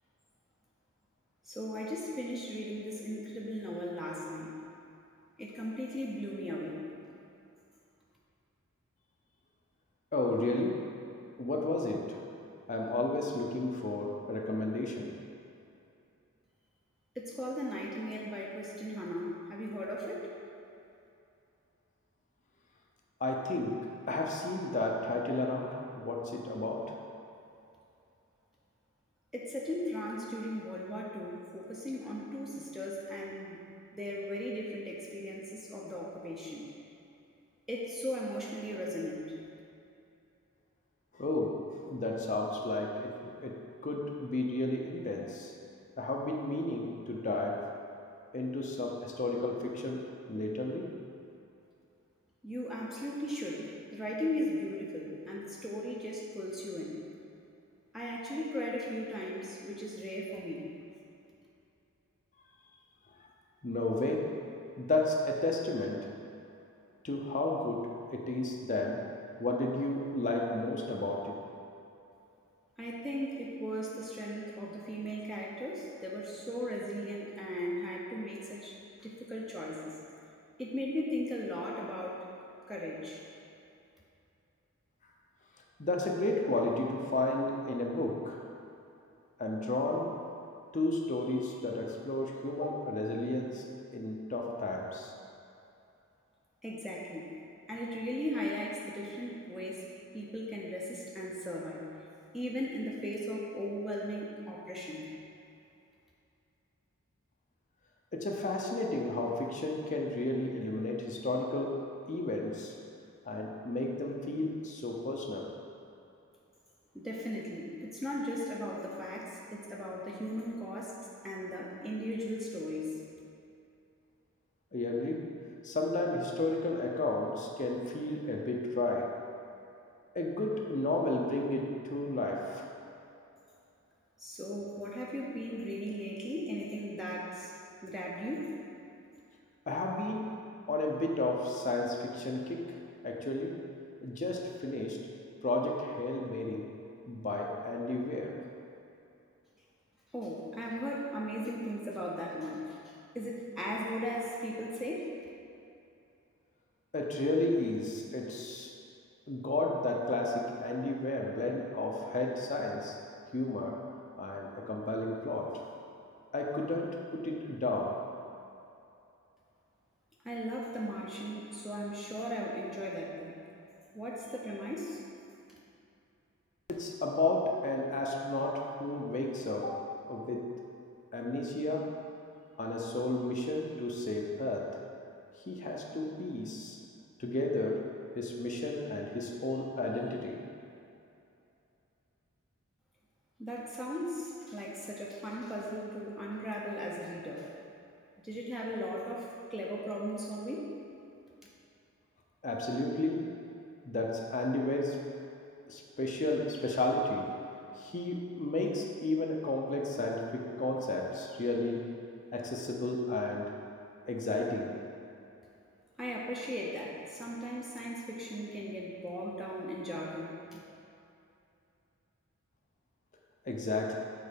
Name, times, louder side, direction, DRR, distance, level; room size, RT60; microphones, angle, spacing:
voice 1, 1.5-4.5 5.4-6.8 17.2-20.3 29.3-33.6 33.9-36.7 37.7-39.3 52.4-57.0 57.9-60.7 72.8-79.9 80.6-82.2 82.7-83.2 96.6-97.3 97.7-99.8 100.1-101.8 102.3-105.1 116.9-121.0 121.2-123.0 134.2-137.5 137.8-138.5 150.1-155.1 170.2-173.3 173.9-175.0 175.5-175.6 193.4-197.5 198.2-200.7 216.0-220.6, equal, ahead, -5 dB, 0.7 m, -37 dB
voice 2, 10.1-10.7 11.4-12.2 12.7-15.1 23.2-23.7 24.1-26.8 41.1-43.5 43.8-45.5 46.0-47.5 48.3-50.0 50.3-50.9 63.6-64.2 64.8-66.0 67.0-67.8 68.1-69.0 69.4-71.3 85.8-88.4 89.4-90.1 90.7-93.6 93.9-95.1 108.1-111.7 112.1-112.7 113.3-115.5 124.7-125.2 125.6-129.1 130.1-132.7 139.7-140.2 140.7-142.6 143.0-143.5 144.0-145.0 145.4-146.6 147.1-148.3 156.9-158.7 159.3-163.0 163.3-163.8 164.2-165.5 166.3-168.0 176.7-180.4 181.1-181.9 182.6-184.8 185.5-186.8 187.2-187.8 188.1-190.4 202.4-203.2 203.9-205.0 205.7-207.2 207.8-211.8 212.3-213.5 214.1-214.8 223.5-223.9, left 2 dB, 35° left, 0 dB, 0.7 m, -33 dB
6.6 x 4.0 x 5.2 m, 2.7 s
head